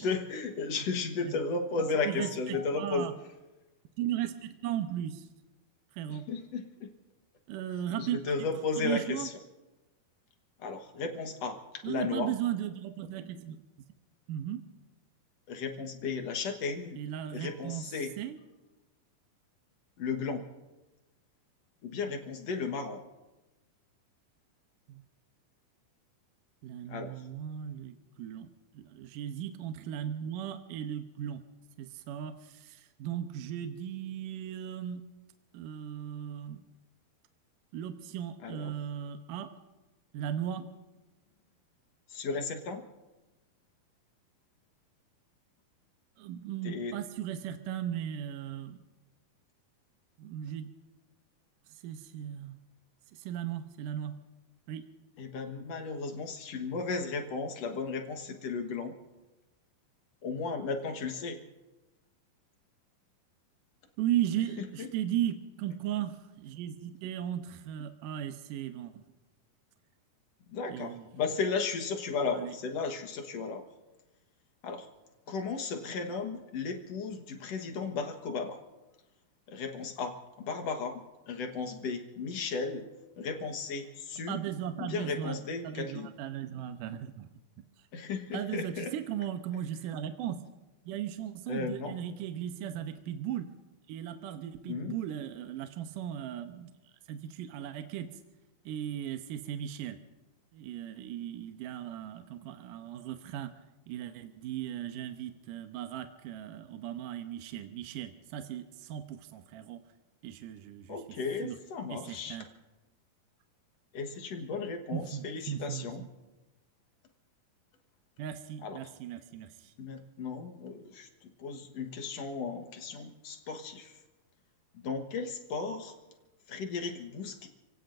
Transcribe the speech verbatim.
Je, je, je vais te reposer la question. Je vais te reposer. Tu ne respectes pas en plus, frérot. Euh, je vais te reposer la question. Alors, réponse A, la noix. On n'a pas besoin de, de reposer la question. Mm-hmm. Réponse B, la châtaigne. Et la réponse, réponse C, C, le gland. Ou bien réponse D, le marron. La Alors. noix, le gland. J'hésite entre la noix et le gland. C'est ça. Donc, je dis euh, euh, l'option euh, A, la noix. Sûr et certain? euh, Pas sûr et certain, mais euh, c'est la noix. C'est la noix. Oui. Eh bien, malheureusement, c'est une mauvaise réponse. La bonne réponse, c'était le gland. Au moins, maintenant, tu le sais. Oui, je t'ai dit comme quoi j'hésitais entre A et C. Bon. D'accord. Bah, celle-là, je suis sûr que tu vas l'avoir. Celle-là, je suis sûr que tu vas l'avoir. Alors, comment se prénomme l'épouse du président Barack Obama? Réponse A, Barbara. Réponse B, Michel. Réponse C, Sue. Pas besoin, pas bien besoin, réponse D, Kathleen. Pas besoin, pas besoin. Pas besoin. Tu sais comment, comment je sais la réponse? Il y a une chanson euh, de Enrique Iglesias avec Pitbull. Et la part de Pitbull, mmh. euh, la chanson euh, s'intitule À la raquette. Et c'est Michel. Et, euh, il y a un, un, un refrain. Il a dit euh, j'invite Barack euh, Obama et Michel. Michel, ça c'est cent pour cent, frérot. Et je, je, je ok, suis sûr. Ça marche. Et c'est une bonne réponse. Félicitations. Merci, Alors, merci, merci, merci. Maintenant, je te pose une question en question sportive. Dans quel sport Frédéric Bousquet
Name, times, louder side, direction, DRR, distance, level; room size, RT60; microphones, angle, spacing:
voice 1, 0.0-3.1 6.1-6.9 8.0-9.3 10.6-12.3 15.5-17.0 17.3-18.1 20.0-20.4 21.8-23.0 26.9-27.3 38.4-38.7 42.1-42.8 46.6-46.9 55.2-58.9 60.2-61.4 64.8-64.9 70.5-73.6 74.6-74.9 75.3-78.6 79.5-82.9 83.2-84.4 84.8-86.1 87.9-88.9 91.5-91.9 94.6-95.0 110.9-112.4 113.9-116.0 118.6-118.9 119.8-123.9 124.7-125.9 126.5-127.5, left 4 dB, 55° left, 5 dB, 2.0 m, -35 dB
voice 2, 1.8-3.1 4.0-5.3 5.9-6.2 7.5-8.5 8.8-9.3 11.8-13.6 14.3-14.6 17.0-17.9 18.2-18.4 24.9-25.0 26.6-28.5 28.7-31.4 31.8-35.0 35.5-36.6 37.7-39.5 40.1-40.6 46.2-48.8 50.2-50.7 51.7-52.5 53.1-54.2 54.7-54.8 64.0-69.0 70.7-71.1 72.3-72.6 84.3-85.4 85.6-87.3 88.3-90.4 90.9-93.5 93.9-96.7 97.1-98.1 98.7-100.0 100.5-103.5 103.9-109.8 110.2-111.0 111.4-111.6 111.9-112.5 114.9-115.9 118.2-119.7, right 10 dB, 75° right, 7 dB, 2.3 m, -37 dB
29.0 x 17.5 x 2.6 m, 1.1 s
omnidirectional pair, 4.2 m